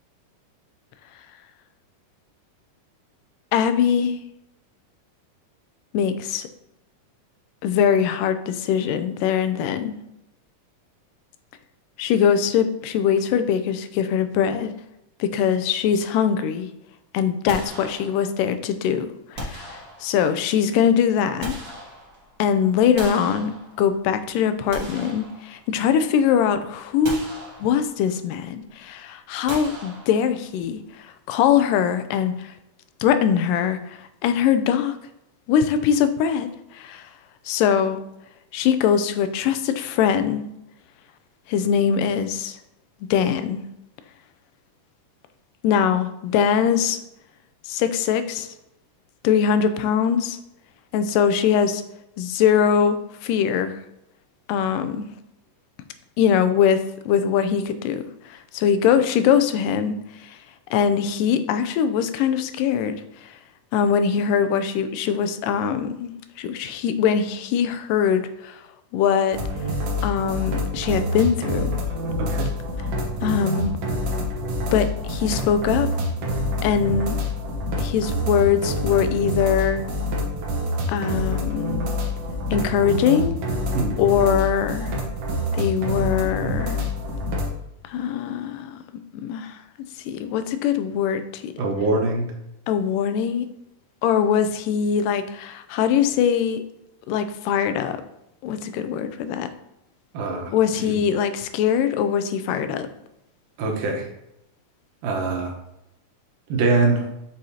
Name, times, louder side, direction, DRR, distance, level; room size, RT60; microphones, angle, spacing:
voice 1, 3.5-4.2 5.9-6.5 7.6-9.9 12.0-14.7 15.2-16.7 17.1-21.5 22.4-27.2 27.6-30.8 31.3-32.5 33.0-35.0 35.5-36.5 36.7-37.1 37.5-38.0 38.5-40.4 41.5-42.6 43.1-43.6 45.6-47.0 47.7-48.5 49.2-50.4 50.9-51.8 52.2-53.0 53.2-53.8 54.5-55.1 56.2-58.0 58.3-60.0 60.2-60.4 60.7-63.0 63.2-63.3 63.7-68.6 68.9-69.4 70.0-71.7 73.2-73.7 74.7-75.9 76.6-77.2 77.8-79.8 80.9-81.8 82.5-83.4 84.0-84.9 85.6-86.8 87.9-88.8 89.2-89.6 90.1-91.5 92.7-93.5 94.0-96.6 97.1-98.0 98.4-99.5 100.5-102.9, left 8 dB, 90° left, 10 dB, 2.2 m, -22 dB
sound 1, 17.5-18.5 19.4-20.4 21.1-22.4 23.0-24.1 24.5-26.0 26.4-26.5 27.0-28.1 29.5-30.6, equal, 40° right, 1.5 m, -37 dB
sound 2, 69.3-87.5, left 1 dB, 60° right, 1.8 m, -26 dB
voice 2, 91.6-92.3 100.1-100.5 100.9-101.0 103.6-104.0 105.0-105.5 106.5-107.1, right 3 dB, 85° right, 2 dB, 2.7 m, -23 dB
6.3 x 6.3 x 2.8 m, 0.84 s
omnidirectional pair, 3.8 m